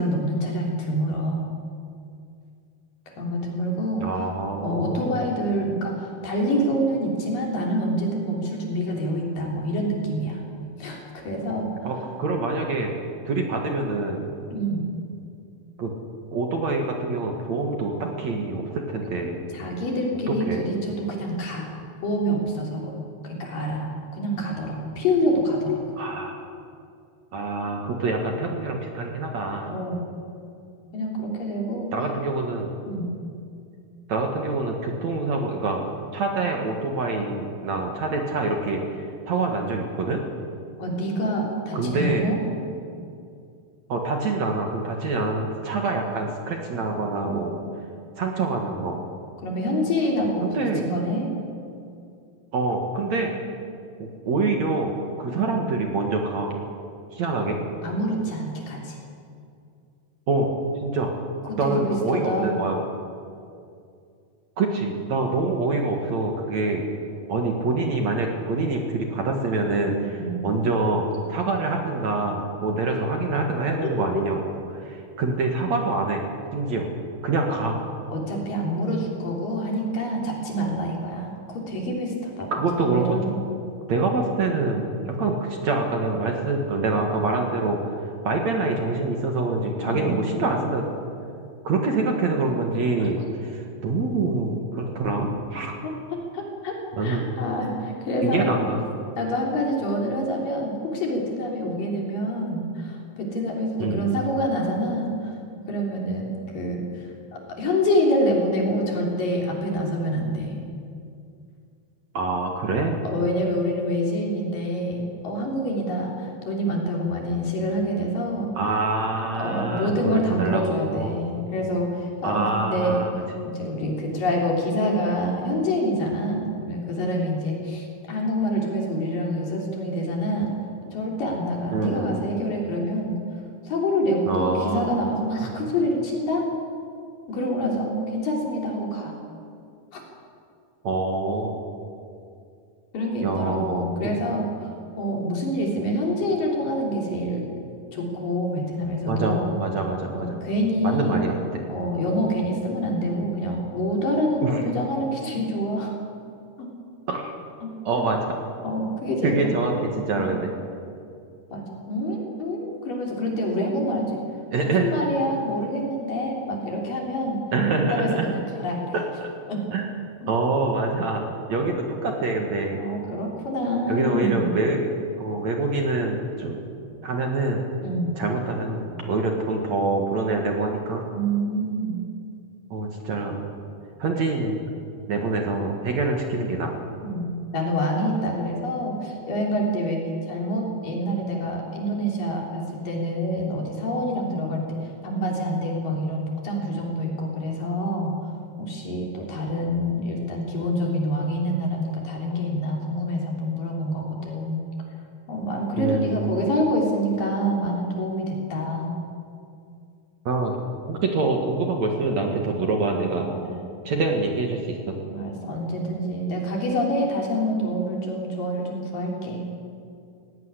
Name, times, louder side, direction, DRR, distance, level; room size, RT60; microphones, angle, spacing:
voice 1, 0.0-1.4 3.1-4.3 4.6-10.4 10.8-11.9 14.5-14.8 19.5-21.7 22.0-23.0 23.2-25.8 29.7-30.1 30.9-31.9 32.9-33.2 40.8-42.4 47.2-47.7 49.4-51.3 55.3-55.6 57.8-59.0 61.5-62.6 70.0-70.5 73.8-74.2 78.1-83.3 89.8-90.4 93.0-93.1 95.8-98.6 99.2-105.3 105.7-110.6 113.0-118.5 119.3-123.1 123.4-130.5 130.8-133.2 133.6-136.5 137.3-139.2 139.9-140.0 142.9-147.5 147.9-149.5 150.0-151.2 151.7-155.9 156.6-156.7 157.6-157.7 158.0-158.1 158.6-159.4 160.2-160.3 161.5-164.2 164.6-167.4 167.9-169.0 169.5-169.6 172.8-174.5 177.8-178.1 181.1-182.0 187.0-190.0 190.3-194.8 195.0-198.1 198.6-204.6 205.3-208.9 213.2-213.5 215.1-219.4, equal, 60° left, -1 dB, 4.9 m, -26 dB
voice 2, 4.0-5.2 11.8-12.9 13.3-14.3 15.8-15.9 16.3-19.4 20.3-20.6 26.0-26.4 27.3-29.7 31.9-32.7 34.1-35.8 36.1-40.2 41.7-42.3 43.9-47.5 48.2-49.0 50.4-50.9 52.5-53.3 54.0-56.5 57.1-57.6 60.3-60.5 60.8-61.1 61.6-62.8 64.6-66.8 67.3-74.4 74.8-76.2 76.5-76.9 77.2-77.8 82.5-83.2 83.9-87.8 88.2-90.9 91.6-95.7 97.0-97.3 98.2-98.8 103.8-104.0 112.1-113.0 118.6-121.2 122.2-123.1 131.7-132.2 134.3-134.9 140.8-141.5 143.2-143.9 149.1-150.4 150.8-151.6 154.4-154.7 157.1-157.3 157.9-158.4 159.2-160.5 164.5-164.9 167.5-168.3 168.9-169.3 169.7-169.9 170.3-172.8 173.9-174.9 175.2-176.6 177.0-177.6 178.2-181.1 182.7-183.4 184.0-184.6 185.1-186.7 205.8-206.1 210.3-210.5 210.9-213.2 213.8-215.0, right 3 dB, 55° right, 2 dB, 2.6 m, -25 dB
18.0 x 17.0 x 9.8 m, 2.4 s
omnidirectional pair, 4.5 m